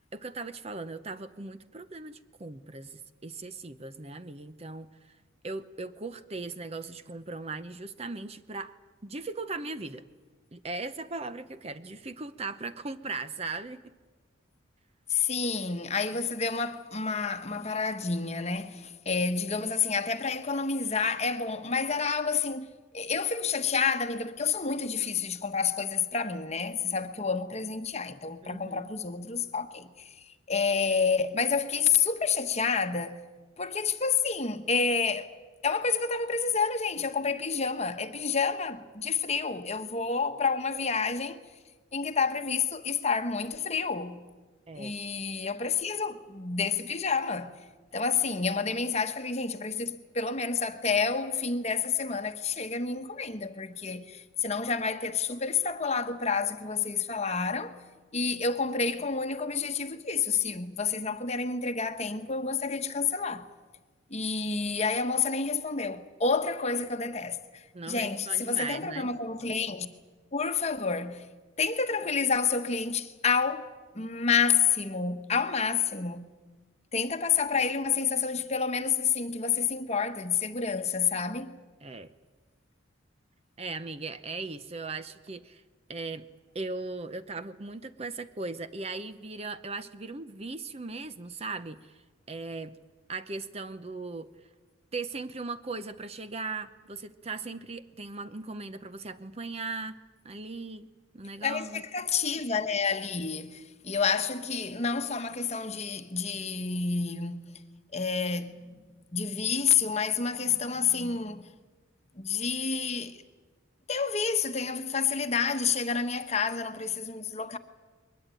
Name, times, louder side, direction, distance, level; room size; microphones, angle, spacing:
voice 1, 0.1-5.2 5.4-8.7 9.0-10.0 10.5-13.8 28.4-28.9 44.7-45.0 67.7-69.1 81.8-82.1 83.6-85.6 85.9-86.2 86.5-92.7 93.1-94.3 94.9-100.0 100.2-101.8, right 3 dB, 30° right, 0.7 m, -38 dB
voice 2, 15.1-22.7 22.9-33.2 33.6-35.3 35.6-41.4 41.9-44.2 44.8-47.5 47.9-57.7 58.1-63.5 64.1-69.9 70.3-71.3 71.6-73.7 73.9-76.3 76.9-81.5 101.4-107.5 107.9-111.5 112.2-113.2 113.9-117.6, left 5 dB, 30° left, 1.1 m, -29 dB
22.0 x 20.0 x 9.0 m
head